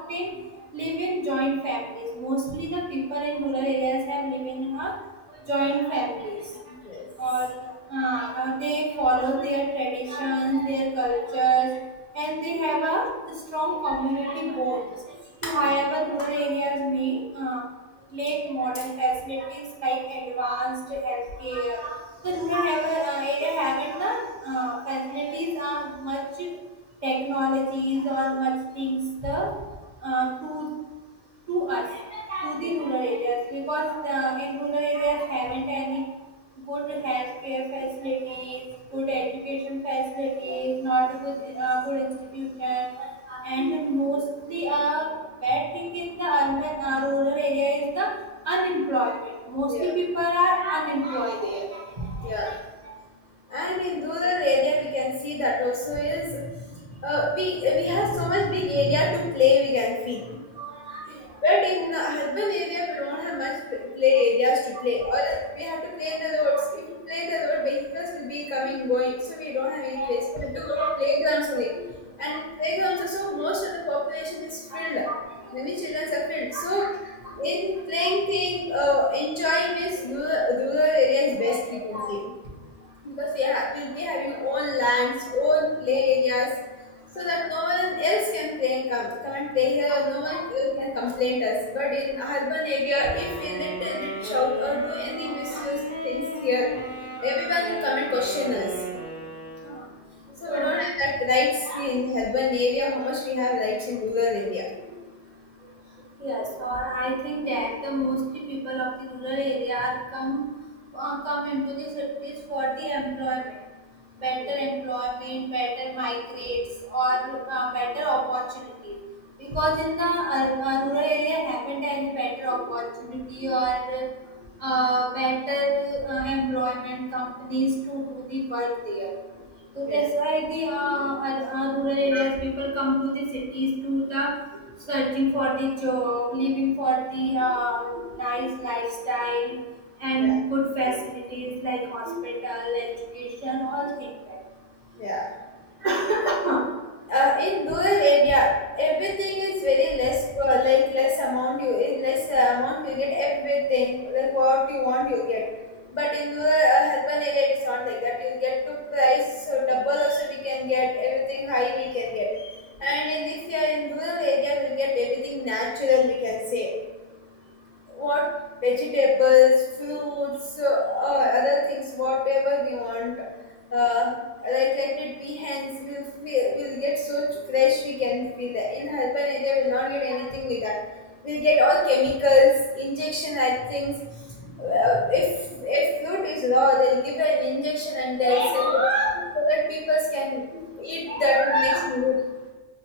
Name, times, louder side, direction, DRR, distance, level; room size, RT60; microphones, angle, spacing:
voice 1, 0.7-4.9 5.5-6.4 7.2-7.5 7.9-11.7 12.1-13.1 13.5-14.8 15.4-17.6 18.1-22.0 22.2-26.5 27.0-29.5 30.0-30.7 31.5-36.0 36.7-38.6 38.9-42.1 42.3-45.1 45.4-48.1 48.5-51.8 52.2-52.3 60.6-61.0 66.5-66.6 69.9-70.1 70.7-70.9 72.2-72.4 74.7-75.2 76.5-76.9 78.0-78.1 80.2-80.3 81.4-82.1 84.9-85.0 85.9-86.0 89.9-90.0 90.2-90.4 95.5-95.6 99.6-99.7 100.4-100.7 101.7-102.0 106.2-108.2 108.5-110.5 110.9-113.4 114.2-116.6 116.9-118.4 118.8-118.9 119.4-124.0 124.6-129.1 129.8-134.3 134.9-139.5 140.0-142.9 143.1-143.9 144.3-144.4 145.8-146.6 180.1-180.2 188.2-189.2 191.1-191.9, right 1 dB, 45° right, -4 dB, 1.0 m, -27 dB
voice 2, 53.5-60.2 61.4-71.7 72.2-75.0 75.5-76.8 77.4-82.2 83.0-86.5 87.2-96.7 97.2-98.7 100.4-104.6 114.4-114.5 129.9-130.0 132.1-132.2 140.2-140.3 145.0-145.3 147.1-155.4 155.9-166.7 167.9-168.2 168.6-173.2 173.7-174.1 174.4-180.7 181.2-183.9 184.4-188.8 189.3-190.5 190.8-192.1, left 2 dB, 50° left, -3 dB, 0.6 m, -24 dB
Wind instrument woodwind instrument, 92.9-99.9, equal, 65° right, 1.6 m, -35 dB
5.9 x 2.0 x 2.8 m, 1.2 s
omnidirectional pair, 1.1 m